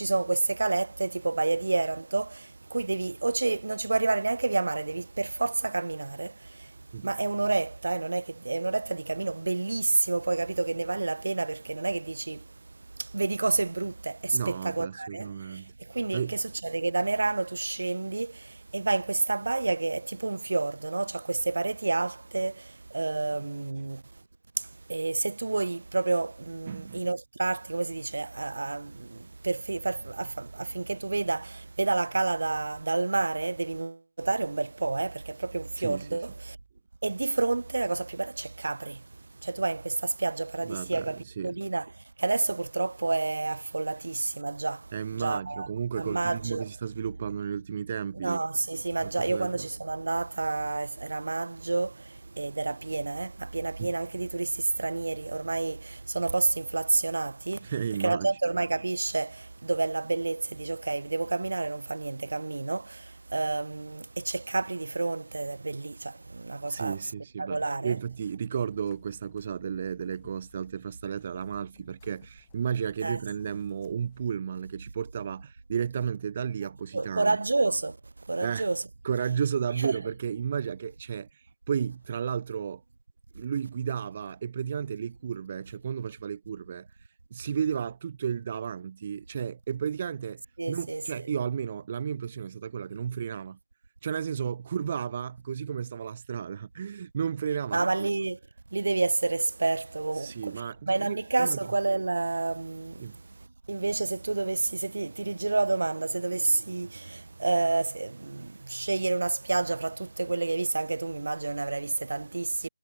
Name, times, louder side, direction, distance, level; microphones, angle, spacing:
voice 1, 0.0-6.7 7.0-12.5 13.0-24.0 24.6-36.6 37.0-39.0 39.4-41.9 42.2-45.7 45.9-46.7 48.2-57.7 58.0-67.0 67.4-68.0 73.0-73.2 76.9-78.0 78.3-78.8 79.8-79.9 90.6-91.0 97.7-98.4 98.7-103.0 103.7-112.7, right 3 dB, 70° right, 1.2 m, -29 dB
voice 2, 14.3-15.7 16.1-16.4 26.7-27.1 35.8-36.2 40.6-41.5 44.9-48.4 49.0-49.7 53.8-53.9 57.6-58.4 66.7-77.4 78.4-78.7 79.0-82.8 83.3-86.9 87.3-90.4 90.7-93.6 94.0-98.1 100.2-101.6 103.0-103.2 112.6-112.7, right 7 dB, 25° right, 0.4 m, -33 dB
sound 1, 68.6-74.4, left 14 dB, 15° left, 3.5 m, -62 dB
figure-of-eight pair, 175°, 0 cm